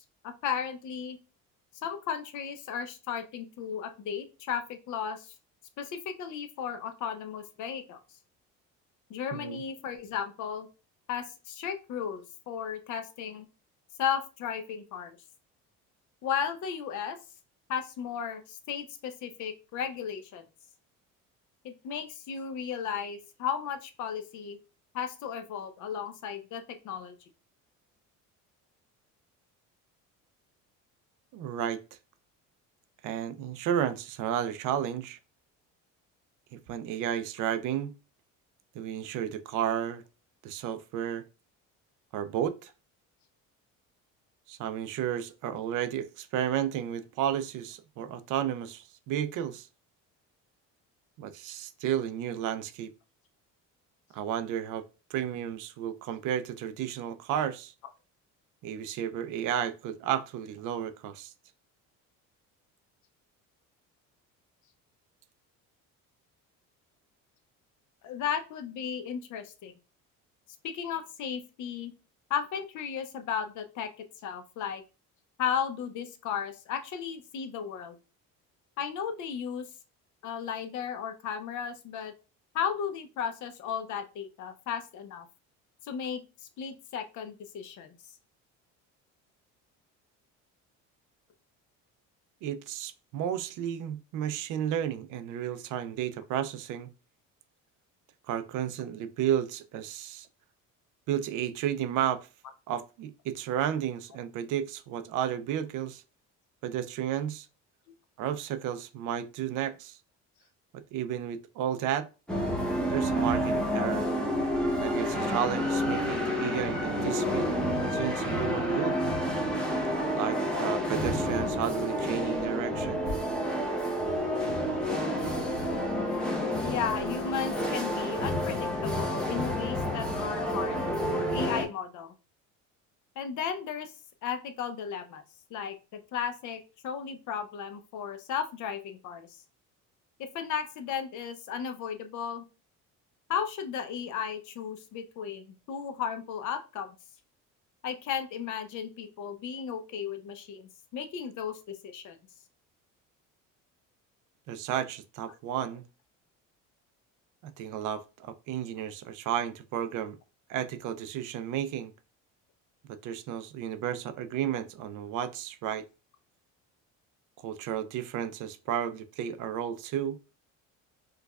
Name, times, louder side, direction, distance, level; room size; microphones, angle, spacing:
voice 1, 0.2-1.2 1.8-5.3 5.8-8.0 9.1-10.7 11.1-13.5 14.0-15.2 16.2-17.2 17.7-20.5 21.6-24.6 24.9-27.2 68.0-69.7 70.6-71.9 72.3-73.9 74.2-74.8 75.4-78.0 78.8-79.7 80.2-82.1 82.5-85.3 85.8-86.2 86.6-88.0 126.6-132.1 133.2-133.9 134.2-135.2 135.5-139.4 140.2-142.5 143.3-146.9 147.8-152.2, left 7 dB, 60° left, 0.7 m, -35 dB
voice 2, 9.3-9.6 31.3-31.8 33.0-35.2 36.5-37.9 38.7-40.0 40.4-41.2 42.1-42.7 44.5-49.7 51.2-52.9 54.1-54.8 55.1-57.7 58.6-61.3 92.4-96.9 98.3-100.3 101.1-102.3 102.7-106.0 106.6-107.5 108.2-110.0 110.7-112.1 112.9-114.1 114.8-117.5 117.9-119.0 120.2-123.1 154.5-155.8 157.6-160.2 160.5-161.9 162.9-165.9 167.4-170.2, right 10 dB, 65° right, 0.5 m, -32 dB
sound 1, 112.3-131.6, equal, 5° left, 0.7 m, -29 dB
4.6 x 2.3 x 2.3 m
cardioid pair, 110°, 34 cm